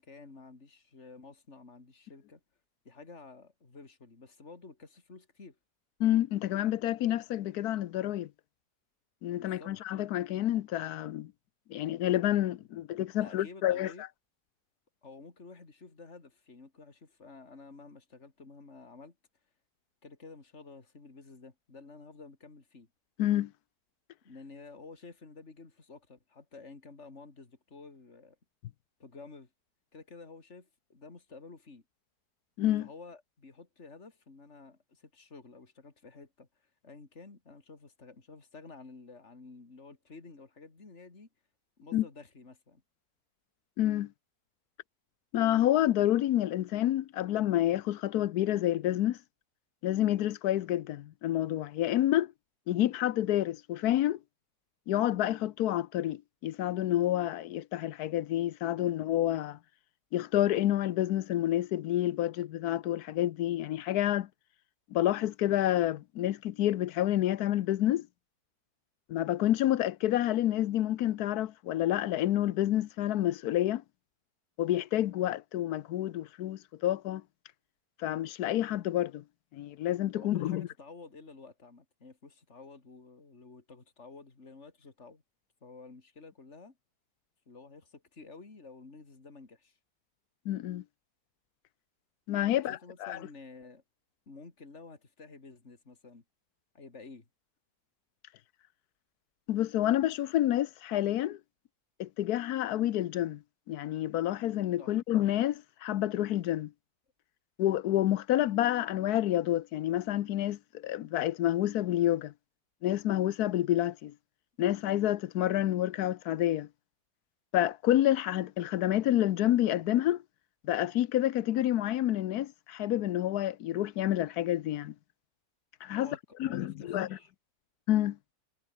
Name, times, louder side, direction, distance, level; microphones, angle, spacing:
voice 1, 0.0-2.4 2.8-5.6 9.4-9.7 13.2-14.0 15.0-19.1 20.0-22.9 24.2-28.4 29.0-29.5 29.9-31.8 32.8-41.3 41.8-42.8 80.1-85.2 85.6-86.8 87.5-89.8 92.5-93.8 94.3-96.2 96.7-97.3 104.8-105.0 125.9-127.3, left 4 dB, 45° left, 3.4 m, -51 dB
voice 2, 6.0-8.3 9.2-11.3 11.7-13.9 23.2-23.5 32.6-32.9 41.9-42.0 43.8-44.1 45.3-49.2 49.8-52.3 52.7-54.2 54.9-59.6 60.1-64.3 64.9-68.1 69.1-73.8 74.6-77.2 78.0-79.2 79.5-80.7 90.5-90.8 92.3-93.2 99.5-101.4 102.0-103.4 103.7-106.7 107.6-112.3 112.8-114.1 114.6-116.7 117.5-120.2 120.6-124.9 125.8-126.1 126.4-127.1 127.9-128.2, left 13 dB, 85° left, 1.2 m, -28 dB
omnidirectional pair, 1.6 m